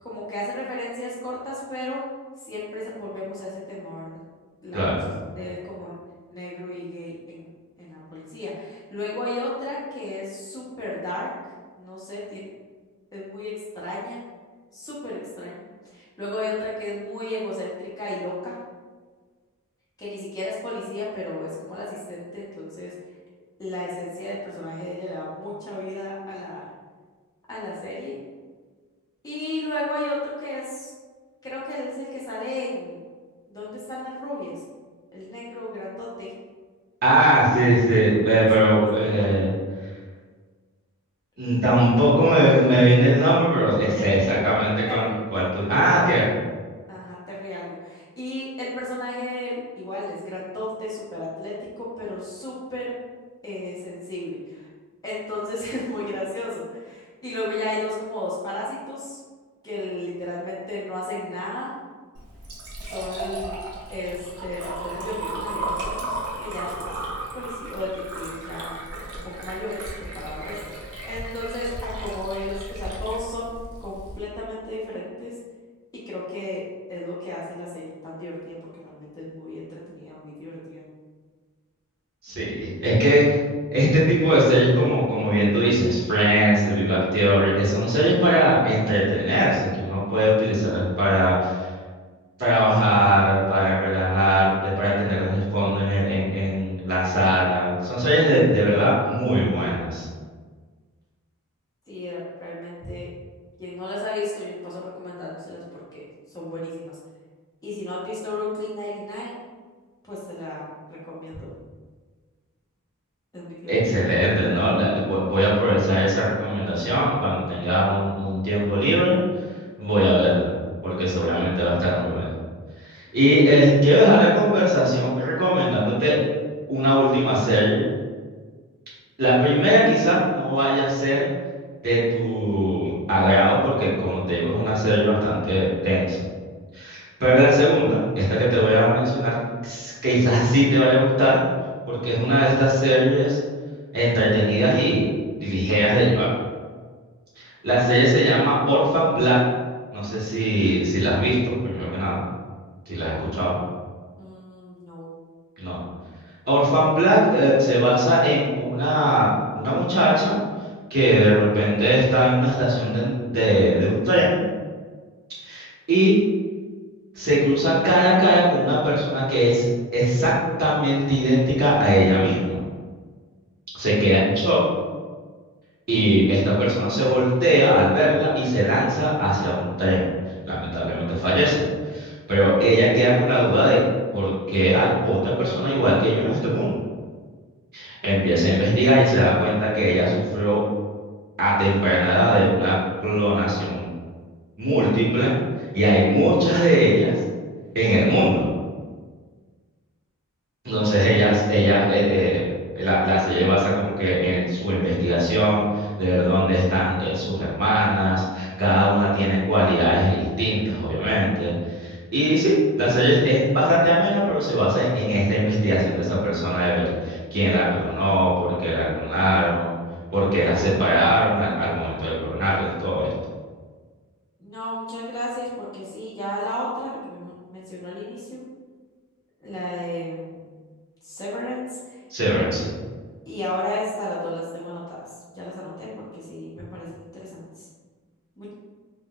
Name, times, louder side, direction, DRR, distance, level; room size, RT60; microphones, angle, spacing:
voice 1, 0.0-2.0 2.5-4.1 4.6-4.8 5.4-6.0 6.3-7.5 7.8-11.3 11.8-12.5 13.1-14.2 14.7-15.6 15.9-18.6 20.0-22.9 23.6-26.7 27.5-28.2 29.2-30.9 31.4-33.0 33.5-34.6 35.1-36.3 38.7-39.4 43.9-44.4 44.9-45.2 45.7-46.1 46.9-52.9 53.4-54.7 55.0-59.2 59.6-61.7 62.9-63.6 63.9-66.9 67.3-68.7 69.1-75.3 76.1-76.6 76.9-80.8 101.9-103.1 103.6-106.1 106.3-107.0 107.6-109.4 110.1-111.5 113.3-113.7 154.2-155.1 180.9-181.1 197.8-198.0 224.4-228.4 229.4-230.5 231.0-232.0 233.3-235.0 235.3-237.4 238.4-238.5, left 1 dB, 15° left, -7 dB, 0.5 m, -33 dB
voice 2, 4.7-5.0 37.0-39.5 41.4-46.3 82.2-83.4 83.7-91.7 92.4-100.1 113.7-119.2 119.8-120.5 120.8-122.3 122.8-126.2 126.7-127.9 129.2-131.3 131.8-136.2 136.7-139.4 139.6-141.4 141.9-143.4 143.9-145.1 145.4-146.3 147.4-149.4 149.9-152.2 152.9-153.6 155.6-155.8 156.5-160.3 160.9-164.4 165.4-166.1 167.1-169.7 169.9-170.3 170.6-172.6 173.7-174.6 175.9-180.0 180.4-181.6 181.9-183.8 184.1-186.7 187.7-190.6 191.4-192.7 193.0-193.9 194.6-195.3 195.7-197.2 197.7-198.5 200.6-202.4 202.7-219.7 220.1-223.1 232.1-232.7, equal, 45° right, -7 dB, 1.0 m, -20 dB
Liquid, 62.1-74.2, right 2 dB, 75° right, 0.6 m, -34 dB
3.7 x 2.1 x 2.2 m, 1.5 s
head